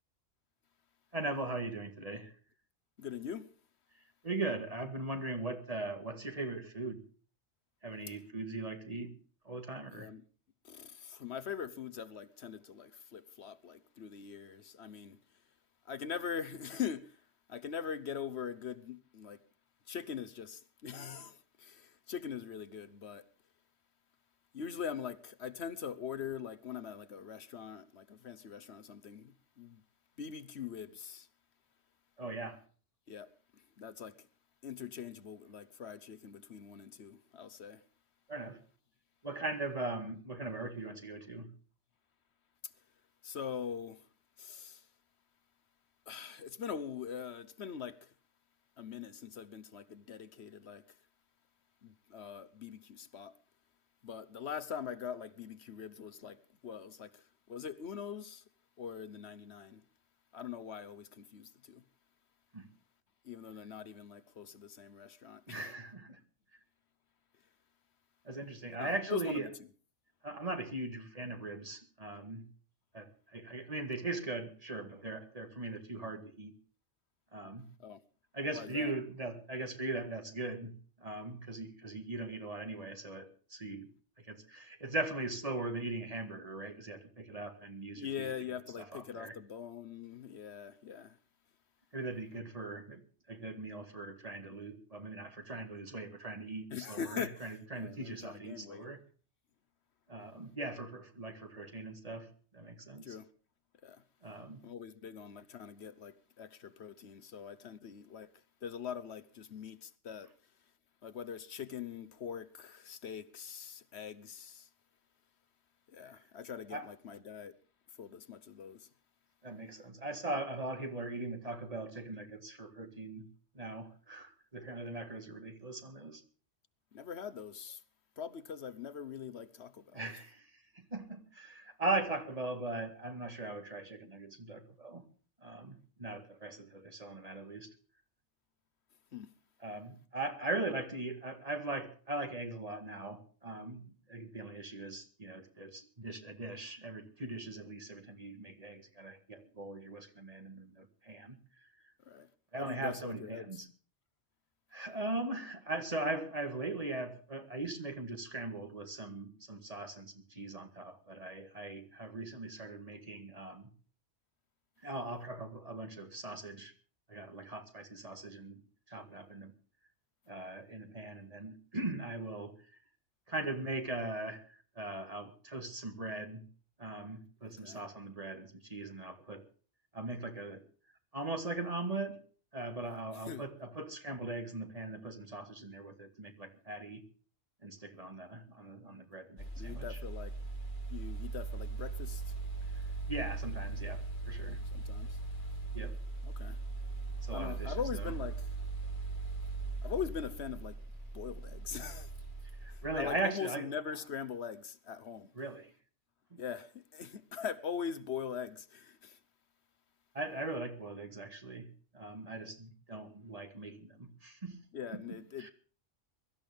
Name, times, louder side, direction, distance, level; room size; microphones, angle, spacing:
voice 1, 1.1-2.3 4.2-7.0 7.8-9.1 9.5-10.1 32.2-32.6 38.3-38.6 39.2-41.5 62.5-62.7 65.5-66.2 68.2-69.5 70.2-72.4 72.9-76.6 77.3-77.7 78.3-80.7 81.0-83.9 84.2-88.3 88.8-89.3 91.9-93.0 93.3-99.0 100.1-103.2 104.2-104.6 116.7-116.9 119.4-123.3 123.5-126.2 129.9-135.0 135.4-137.7 139.6-151.7 152.5-153.7 154.7-163.7 164.8-166.7 167.1-168.6 168.9-169.5 170.3-172.6 173.3-176.5 176.8-179.5 179.9-180.6 181.1-182.2 182.5-187.0 187.6-190.0 192.7-192.8 193.1-194.6 195.7-196.0 197.2-198.1 202.6-203.7 205.3-205.7 206.3-206.4 210.1-211.7 211.9-214.6 214.9-215.5, right 2 dB, 35° right, 2.0 m, -40 dB
voice 2, 3.0-3.5 9.9-10.2 10.6-15.2 15.9-17.2 17.5-19.4 19.9-23.2 24.5-29.8 30.2-31.3 33.1-34.2 34.6-37.8 43.2-44.0 44.4-44.8 46.1-48.1 48.8-50.8 51.8-53.3 54.0-58.4 58.8-59.8 60.3-61.8 63.2-65.6 68.8-69.5 77.8-78.0 78.5-78.9 87.9-91.2 96.7-97.4 97.7-98.9 103.0-103.3 103.8-104.0 104.6-108.3 108.6-110.3 111.0-114.7 115.9-117.5 118.0-118.9 126.9-127.8 128.2-130.0 139.1-139.3 152.1-152.3 152.6-153.6 177.6-177.8 183.3-183.4 189.6-190.3 190.9-192.4 194.7-195.2 195.8-195.9 196.2-196.6 197.3-198.5 199.8-200.8 201.1-202.1 202.7-205.3 206.4-209.2 214.7-215.5, left 7 dB, 75° left, 1.2 m, -42 dB
sound 1, 189.4-203.1, right 3 dB, 45° left, 3.0 m, -39 dB
23.0 x 13.5 x 3.5 m
omnidirectional pair, 1.1 m